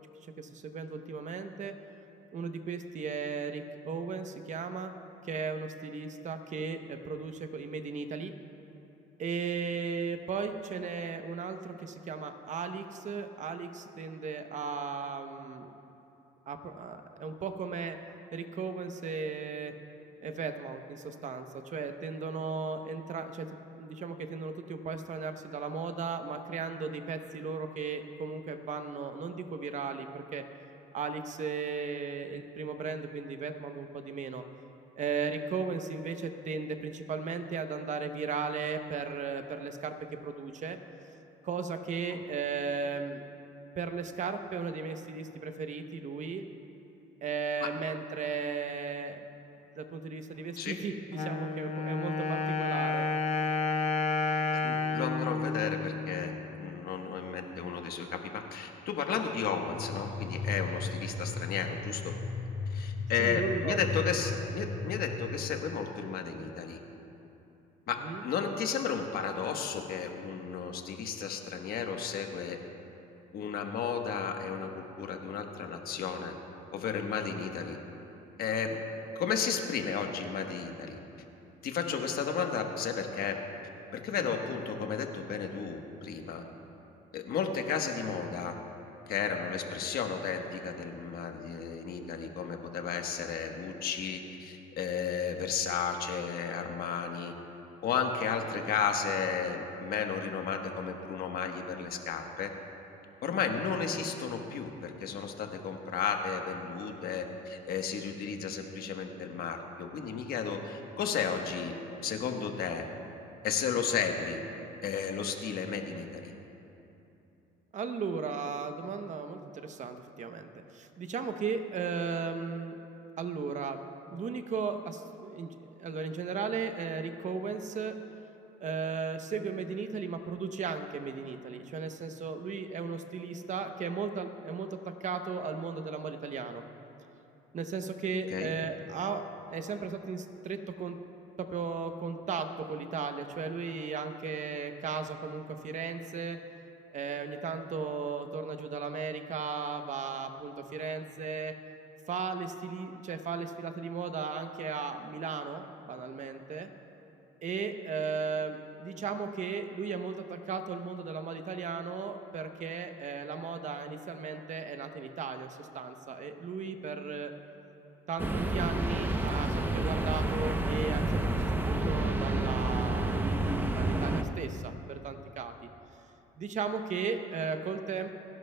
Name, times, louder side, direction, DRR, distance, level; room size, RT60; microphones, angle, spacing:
voice 1, 0.4-1.7 2.3-4.9 5.2-8.3 9.2-15.7 16.5-18.0 18.3-19.7 20.2-23.5 23.8-30.4 30.9-34.4 35.0-39.9 40.2-40.8 41.4-43.2 43.8-46.5 47.2-49.2 49.8-53.1 63.2-63.8 68.0-68.2 84.2-84.4 98.5-98.6 117.7-122.8 123.2-123.8 124.1-127.9 128.6-136.6 137.5-141.0 141.4-146.4 146.9-151.5 152.1-156.7 157.4-167.3 168.1-173.3 173.6-175.5 176.4-178.1, right 5 dB, 45° right, 8 dB, 0.8 m, -36 dB
Wind instrument woodwind instrument, 51.1-56.8, left 4 dB, 40° left, 0.6 m, -31 dB
voice 2, 54.5-62.1 62.7-66.8 67.9-72.6 73.3-76.3 76.7-77.8 78.4-78.8 79.1-81.0 81.6-83.4 83.9-86.4 87.1-88.6 89.1-97.3 97.8-102.5 103.2-111.7 112.0-112.9 113.4-114.4 114.8-116.3 138.3-138.5, left 6 dB, 65° left, 4 dB, 1.2 m, -33 dB
lerman synths, 59.7-65.4, left 4 dB, 80° left, 2.9 m, -36 dB
sound 1, 168.2-174.2, right 2 dB, 10° right, 0.7 m, -29 dB
28.5 x 10.5 x 2.2 m, 2.9 s
cardioid pair, 110°, 17 cm